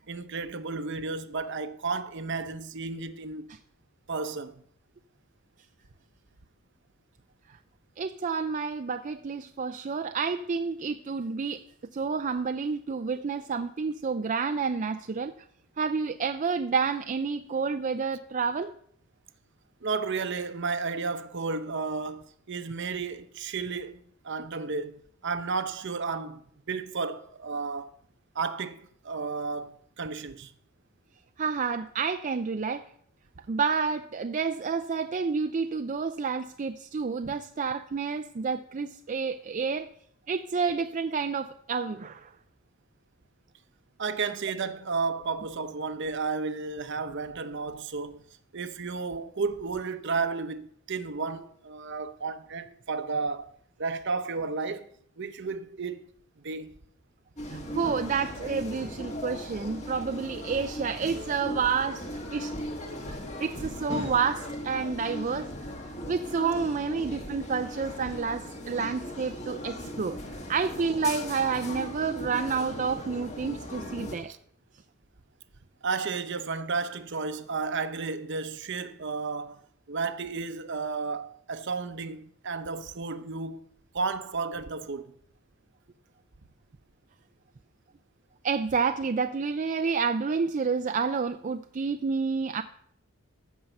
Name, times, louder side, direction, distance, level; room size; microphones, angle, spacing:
voice 1, 0.1-3.5 4.1-4.6 19.8-26.4 26.7-27.9 28.3-30.5 37.2-37.3 44.0-48.2 48.5-53.5 53.8-54.9 55.2-56.0 56.4-56.7 74.3-74.4 75.8-79.6 79.9-83.6 83.9-85.0, right 4 dB, 55° right, 0.8 m, -32 dB
voice 2, 8.0-11.6 11.9-15.3 15.8-18.7 31.4-32.8 33.5-39.9 40.3-42.3 57.5-62.5 63.4-65.5 66.1-70.2 70.5-74.3 88.4-92.6, right 5 dB, 35° right, 0.4 m, -29 dB
sound 1, 57.4-74.2, left 1 dB, 30° left, 1.7 m, -38 dB
13.5 x 5.5 x 7.7 m
head